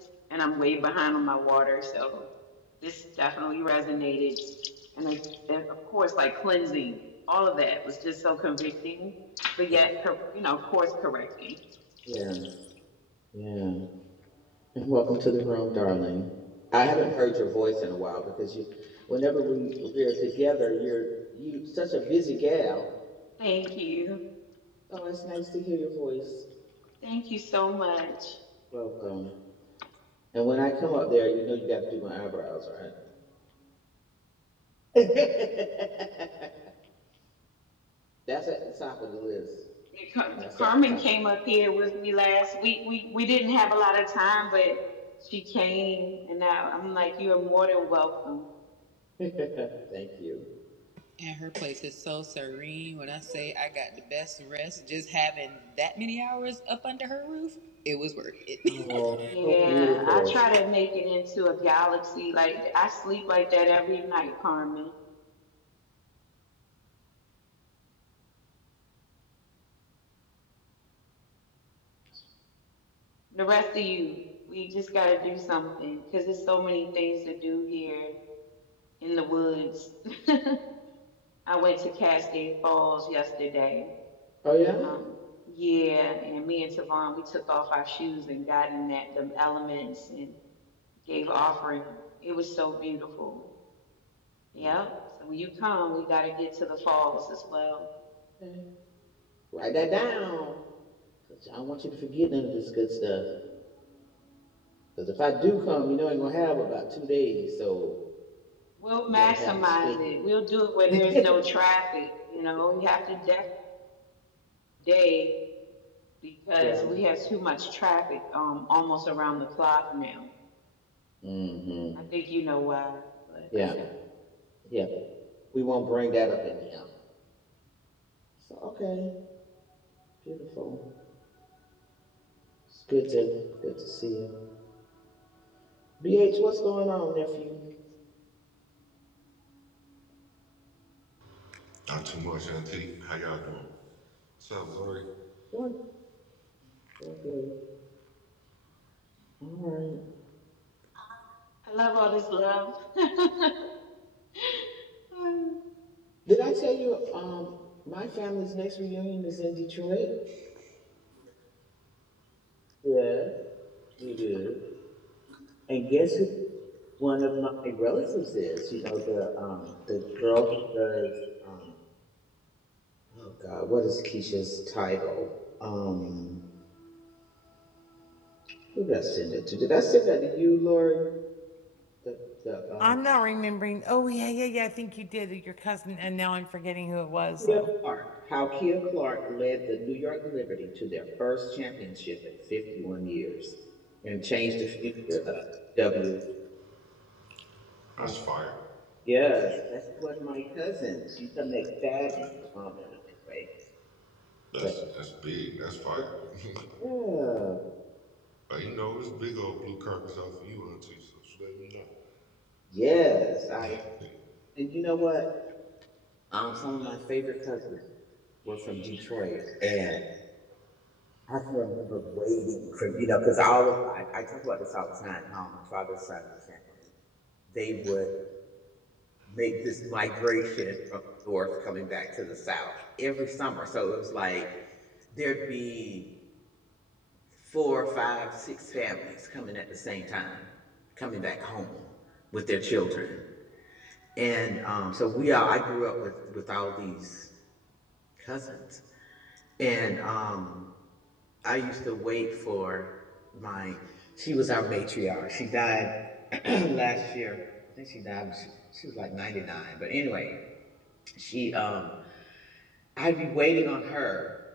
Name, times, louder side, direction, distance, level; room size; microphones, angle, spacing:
voice 1, 0.3-2.3 2.8-4.7 5.0-5.2 5.5-7.0 7.3-11.6 12.1-12.2 23.4-24.2 27.0-28.4 39.9-44.8 45.3-48.5 59.3-64.9 73.3-74.2 74.5-78.1 79.0-80.6 81.5-83.9 84.8-84.9 85.5-90.3 91.1-93.5 94.5-94.9 95.2-97.9 108.8-113.5 114.9-115.3 116.2-120.3 122.0-123.0 123.3-123.7 151.7-153.7 154.3-154.8 155.1-155.6, left 3 dB, 75° left, 2.2 m, -26 dB
voice 2, 12.1-12.5 13.3-13.8 14.7-21.0 21.3-22.9 24.9-26.3 28.7-29.5 30.3-32.9 34.9-36.5 38.3-39.5 40.4-41.0 49.2-50.4 58.7-59.1 59.4-60.3 84.4-84.9 94.6-94.7 98.4-98.6 99.5-100.6 101.4-103.3 105.0-107.9 109.2-109.5 109.8-109.9 110.9-111.2 116.6-116.9 121.2-122.0 123.5-123.7 124.7-124.9 125.5-126.9 128.6-129.1 130.3-130.8 132.7-133.3 133.6-134.6 136.0-137.6 137.9-138.1 145.5-145.7 147.0-147.5 149.4-150.0 156.3-157.5 157.9-160.1 162.8-163.3 164.0-164.6 165.7-166.3 167.0-171.7 173.1-175.3 175.6-176.4 176.8-176.9 178.5-181.0 182.0-182.2 182.4-182.9 187.4-192.2 192.5-193.5 194.0-195.4 195.8-196.2 198.0-198.1 199.1-202.3 202.5-203.0 203.3-203.4 204.6-204.7 206.8-207.6 212.7-213.8 214.6-215.3 216.3-217.8 218.4-220.0 221.3-226.6 227.5-228.1 229.3-230.7 231.2-232.7 233.0-234.4 235.2-236.0 237.5-240.5 241.0-241.8 242.3-243.2 243.7-247.3 248.2-248.6 249.1-250.7 251.4-252.9 253.3-253.8 254.2-255.9 256.3-257.4 257.8-260.3 261.2-262.5 263.0-264.3, equal, ahead, 3.5 m, -29 dB
voice 3, 51.2-57.5 57.9-59.3, right 4 dB, 35° right, 1.1 m, -34 dB
voice 4, 141.2-143.7 144.4-145.1 146.6-146.8 148.7-148.9 150.9-151.4 160.6-160.8 161.1-161.2 163.8-164.5 165.0-165.4 169.6-169.9 195.1-195.4 196.6-198.6 198.9-199.1 202.6-206.7 208.5-211.9 213.6-214.1 217.0-217.2 221.1-221.3 221.9-222.3 227.8-228.0 229.2-229.4, right 2 dB, 70° right, 4.9 m, -40 dB
voice 5, 182.8-187.6, left 4 dB, 35° left, 0.9 m, -29 dB
26.0 x 23.5 x 7.1 m
head